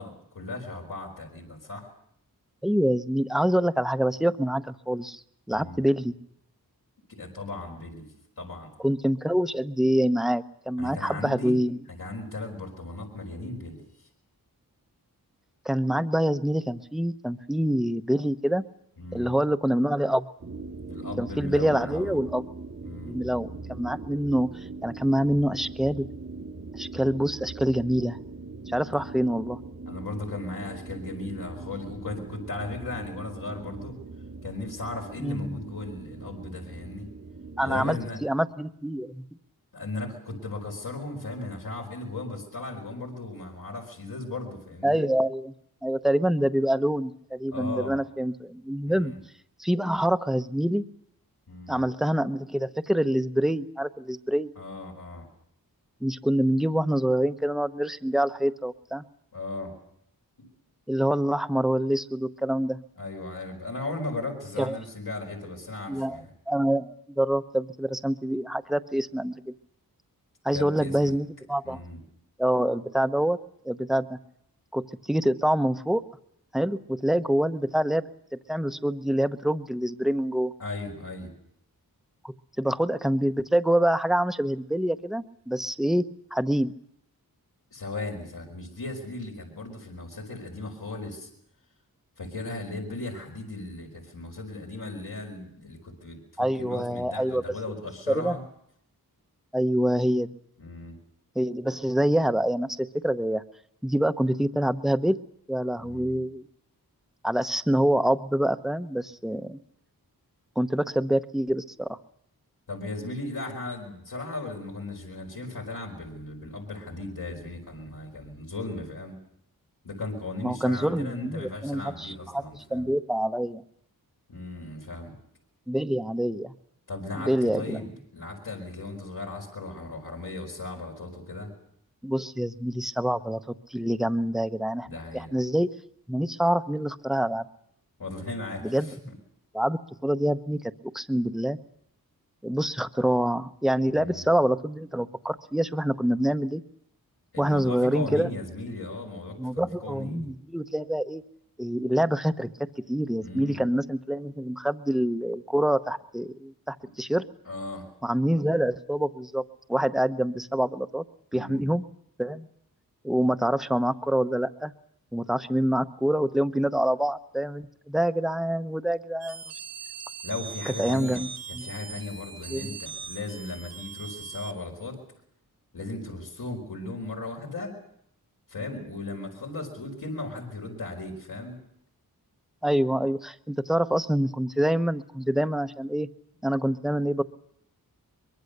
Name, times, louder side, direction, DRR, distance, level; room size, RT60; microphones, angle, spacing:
voice 1, 0.0-1.9 5.5-5.8 7.1-8.7 10.8-11.6 11.9-14.1 19.0-19.3 20.9-22.2 22.8-23.2 29.9-34.0 34.4-37.1 37.6-38.2 39.7-45.0 47.5-48.0 48.9-49.2 51.5-51.8 54.6-55.3 59.3-59.7 60.4-60.5 63.0-66.3 70.5-71.1 71.6-72.0 80.6-81.3 87.7-91.3 92.2-98.4 100.6-101.0 105.8-106.2 112.7-119.2 119.8-122.9 124.3-125.2 126.9-131.5 134.8-135.3 138.0-138.9 143.9-144.2 147.3-150.3 153.2-153.7 156.8-156.9 157.4-157.8 161.3-161.6 170.2-175.0 175.7-177.7 178.5-181.6, left 2 dB, 80° left, -1 dB, 4.5 m, -37 dB
voice 2, 2.6-5.2 5.5-6.2 8.8-11.8 15.6-18.6 19.1-20.3 21.2-22.5 23.1-24.5 24.8-26.1 26.7-28.2 28.7-29.6 35.2-35.6 37.6-39.2 44.8-45.5 45.8-49.1 49.6-50.8 51.7-54.5 56.0-59.0 60.9-62.8 64.6-64.8 65.9-66.2 66.5-69.5 70.4-71.8 72.4-73.4 73.6-74.2 74.7-74.8 75.1-76.0 76.5-78.0 78.5-80.5 82.6-86.0 86.3-86.7 96.4-97.4 98.1-98.4 99.5-100.3 101.4-103.4 103.8-105.2 105.5-106.4 107.2-109.6 110.6-112.0 120.4-123.6 125.7-126.5 127.1-127.8 132.0-134.9 135.1-135.7 136.1-137.5 138.6-139.0 139.5-140.6 140.9-141.6 142.4-146.6 147.4-148.3 149.4-151.2 151.6-152.5 152.9-157.2 158.0-159.4 159.7-161.0 161.3-161.8 162.2-162.5 163.0-164.7 165.1-169.4 170.8-171.3 171.5-171.7 172.5-172.8 182.6-186.1 186.4-187.2, right 1 dB, ahead, 10 dB, 0.8 m, -26 dB
sound 1, 20.4-38.1, right 3 dB, 40° right, 1.3 m, -41 dB
sound 2, 169.2-174.9, right 6 dB, 80° right, 2.5 m, -40 dB
23.0 x 22.5 x 6.7 m, 0.72 s
wide cardioid pair, 95°, 37 cm